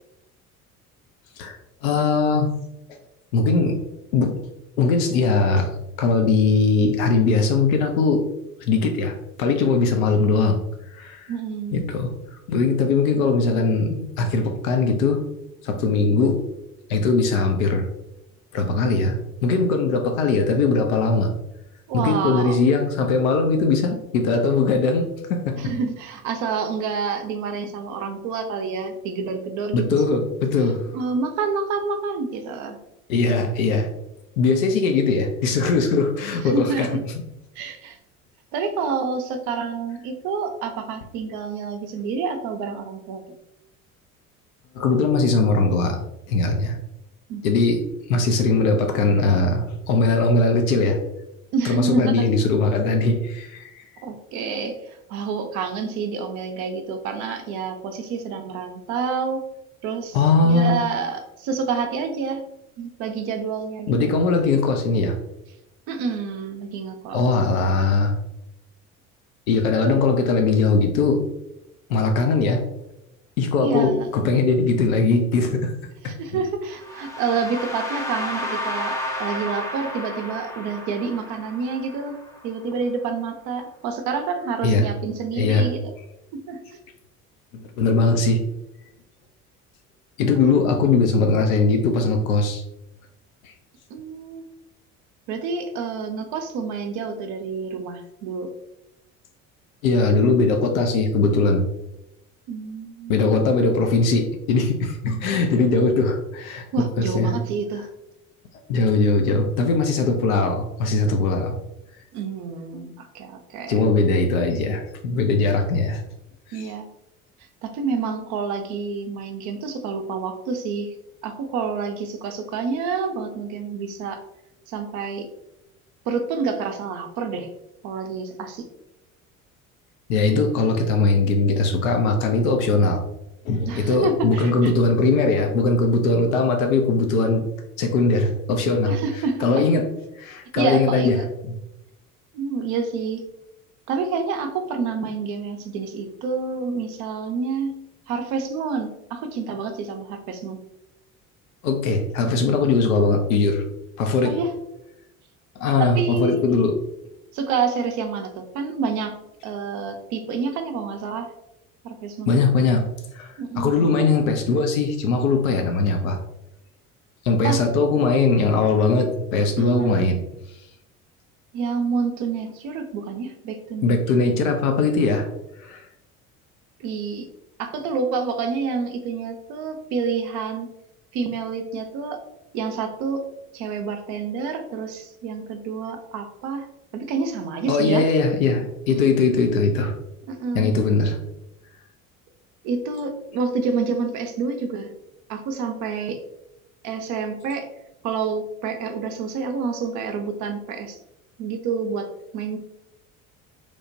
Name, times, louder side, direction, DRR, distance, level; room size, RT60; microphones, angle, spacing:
voice 1, 1.8-2.5 3.3-3.8 4.1-4.4 4.8-8.2 8.7-10.6 10.9-11.3 11.7-12.1 12.5-15.2 15.6-16.4 16.9-17.9 18.5-21.3 21.9-25.6 29.7-30.8 33.1-33.9 34.4-36.9 44.8-46.0 46.3-46.8 47.4-47.8 48.1-51.0 51.6-53.8 60.1-60.8 63.9-65.2 67.1-68.2 69.5-71.2 71.9-72.7 73.4-75.7 76.0-76.1 84.6-84.9 85.4-85.7 87.5-88.4 90.2-92.6 93.4-93.5 99.8-101.7 103.1-107.3 108.7-111.6 113.7-116.0 116.5-116.7 130.1-133.0 133.4-137.5 137.8-139.0 139.4-139.9 140.2-141.2 141.4-141.5 151.6-153.6 154.0-154.4 155.6-156.7 162.3-162.9 163.1-166.2 167.2-170.2 173.8-175.3 175.6-175.9 187.7-189.9 190.5-191.2, left 3 dB, 70° left, 4 dB, 0.5 m, -20 dB
voice 2, 11.3-11.9 21.9-22.6 25.5-30.2 30.9-32.8 36.4-37.0 37.6-38.0 38.5-43.2 47.3-47.5 51.5-52.3 54.0-59.4 59.8-60.2 60.4-62.4 62.8-64.1 65.9-67.2 73.5-74.1 76.0-82.2 82.4-85.8 86.3-86.6 90.3-90.6 93.9-94.4 95.3-98.5 102.5-103.3 106.7-107.9 112.1-113.8 116.5-116.9 117.6-120.9 121.2-124.2 124.7-125.3 126.1-127.5 127.8-128.6 133.7-134.7 138.8-139.7 140.5-141.3 142.3-143.2 143.9-147.7 148.1-150.6 154.2-154.5 155.8-156.7 157.3-159.1 159.4-161.3 161.8-162.3 163.4-164.0 167.4-167.6 169.6-170.1 171.5-174.0 176.8-177.3 177.6-180.7 181.1-182.2 182.5-183.2 183.5-186.7 186.9-188.0 188.9-189.3 190.3-190.7 192.6-194.9 195.3-196.2 196.8-197.7 198.0-201.0 201.4-202.1 202.3-202.6, right 5 dB, 45° right, 5 dB, 0.5 m, -28 dB
sound 1, 76.7-82.7, left 1 dB, 5° left, 0.5 m, -32 dB
3.0 x 2.1 x 2.6 m, 0.86 s
figure-of-eight pair, 60°, 43 cm